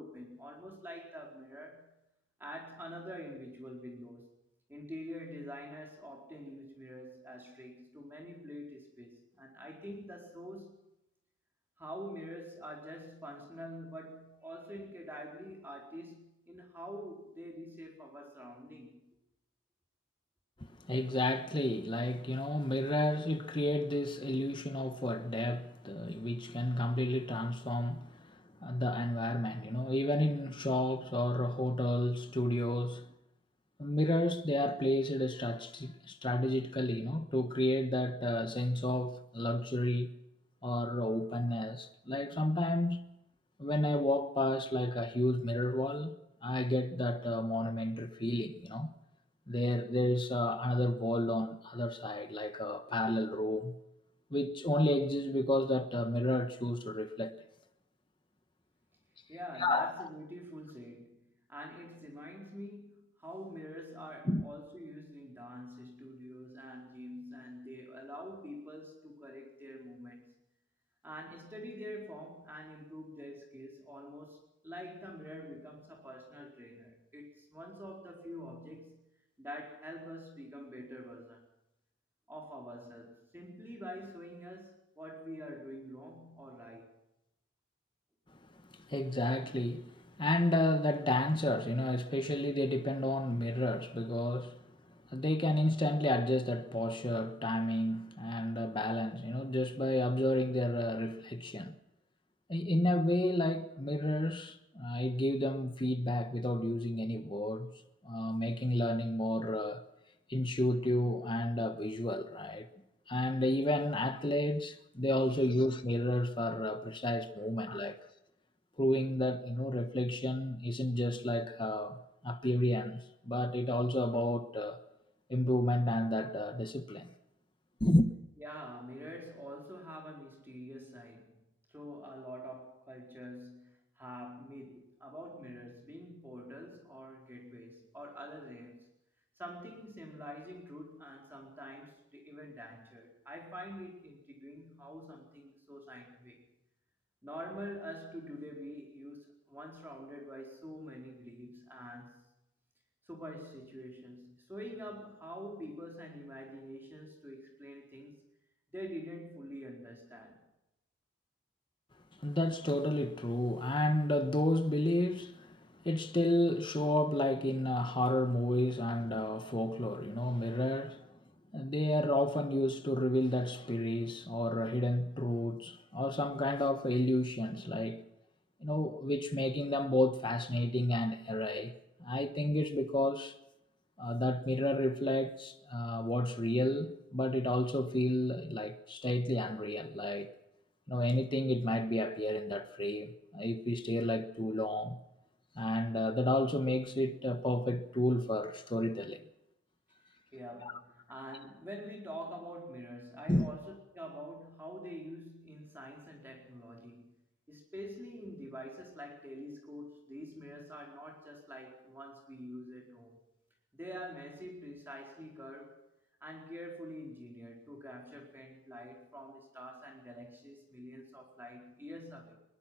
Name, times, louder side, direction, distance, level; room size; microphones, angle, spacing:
voice 1, 0.0-1.9 2.4-4.3 4.7-10.8 11.8-19.2 59.3-70.3 71.0-79.1 79.4-81.4 82.3-87.0 117.4-117.5 117.7-117.8 128.4-138.9 139.3-146.4 147.2-152.3 153.0-158.2 158.7-160.5 200.3-207.1 207.5-213.2 213.7-215.8 216.2-222.4, equal, 10° right, 4.6 m, -47 dB
voice 2, 20.6-33.1 33.8-40.1 40.6-43.0 43.6-46.1 46.4-48.9 49.5-53.7 54.3-57.3 59.6-59.9 64.2-64.5 88.9-94.6 95.1-101.7 102.5-107.7 108.0-109.8 110.3-112.7 113.1-118.0 118.8-124.8 125.3-127.1 127.8-128.1 162.2-165.6 165.8-171.1 171.5-178.0 178.6-181.7 182.0-183.4 184.0-190.3 190.9-195.0 195.5-199.2 200.6-200.7 203.3-203.5, left 1 dB, 25° left, 1.3 m, -32 dB
23.0 x 22.0 x 6.0 m
head